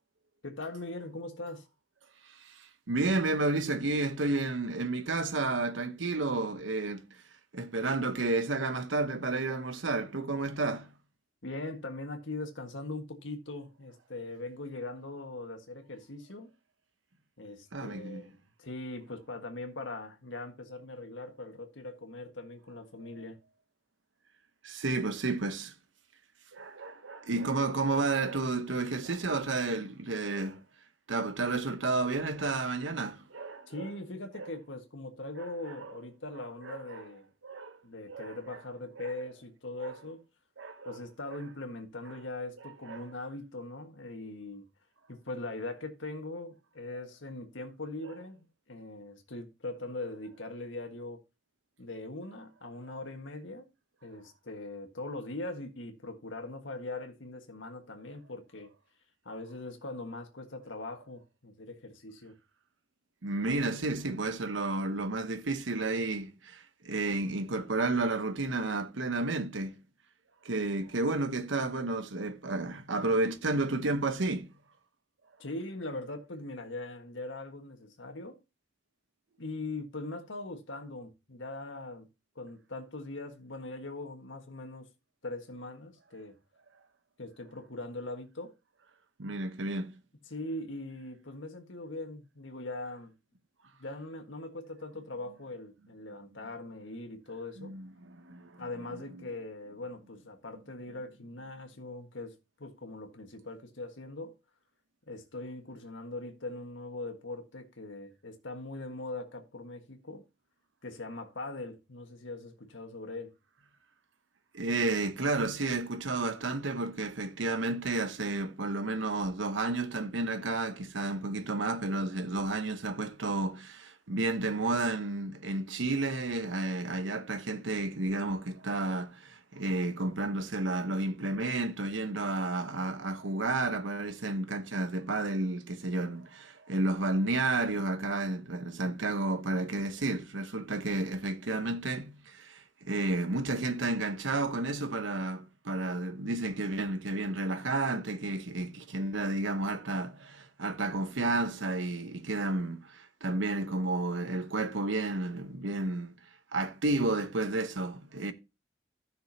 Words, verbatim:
¿Qué tal, Miguel? ¿Cómo estás? Bien, bien, Mauricio, aquí estoy en, en mi casa, tranquilo, eh, esperando que se haga más tarde para ir a almorzar. ¿Tú cómo estás? Bien, también aquí descansando un poquito. Este, vengo llegando de hacer ejercicio. Ah, me- Este, sí, pues para también para ya empezarme a arreglar para el rato ir a comer también con la familia. sí, pues sí, pues. ¿Y cómo, cómo va tu, tu ejercicio? O sea, el- eh, ¿te ha, te ha resultado bien esta mañana? Sí, fíjate que pues como traigo ahorita la onda de, de querer bajar de peso y todo eso, pues he estado implementando ya esto como un hábito, ¿no? Y, y pues la idea que tengo es en mi tiempo libre, eh, estoy tratando de dedicarle diario de una a una hora y media, este, todos los días y, y procurar no fallar el fin de semana también, porque a veces es cuando más cuesta trabajo hacer ejercicio. Mira, sí, sí, pues eso es lo, lo más difícil ahí, eh, incorporarlo a la rutina plenamente. Que, que bueno que estás, bueno, eh, pa- aprovechando tu tiempo así. Sí, la verdad, pues mira, ya, ya era algo necesario. Y pues me ha estado gustando, ya con tantos días, bueno, ya llevo más o menos tres semanas que, que estoy procurando el hábito. Mira, qué bien. Sí, y pues me he sentido bien, digo, ya, ya no me, no me cuesta tanto trabajo el, el levantarme, ir y todo eso. Además de que, bueno, pues aparte de ir al gimnasio, que es pues como lo principal que estoy haciendo, estoy incursionando ahorita en un nuevo deporte que está muy de moda acá por México, que se llama pádel. No sé si has escuchado sobre él. Eh, claro, sí, he escuchado bastante porque efectivamente hace por lo menos dos años también acá, quizás un poquito más, pero hace dos años se ha puesto bien de moda en, en Chile. Eh, hay harta gente, digamos, que está eh, comprándose la- los implementos, yendo a, a- a jugar, aparecen canchas de pádel, qué sé yo, en, en los balnearios, acá en, en Santiago, para qué decir. Resulta que efectivamente... Eh, mucha gente ha enganchado con eso para, para dicen que es bien, que es bien relajante, que, que genera, digamos, harta, harta confianza y, y quedan también como el cuerpo bien, bien activo después de eso. Eh,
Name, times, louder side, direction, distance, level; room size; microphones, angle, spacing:
voice 1, 0.4-1.6 11.4-16.5 17.4-23.4 33.7-37.3 37.8-40.2 40.8-44.6 45.1-51.2 51.8-53.7 54.0-58.7 59.2-62.3 75.4-78.4 79.4-82.1 82.3-84.9 85.2-86.4 87.2-88.5 90.3-93.1 93.8-97.7 98.6-104.3 105.1-110.2 110.8-113.3, left 2 dB, 85° left, 1.6 m, -41 dB
voice 2, 2.4-7.0 7.5-10.9 17.7-18.2 24.6-25.7 26.5-30.6 31.1-33.8 34.3-34.5 35.8-35.9 36.6-37.0 37.4-37.8 38.1-38.4 39.8-39.9 40.6-41.0 42.9-43.0 48.0-48.1 63.2-69.8 70.4-74.5 89.2-89.9 97.6-98.6 98.9-99.0 114.5-156.2 156.5-158.3, right 2 dB, 85° right, 1.0 m, -31 dB
15.0 x 6.2 x 2.8 m
head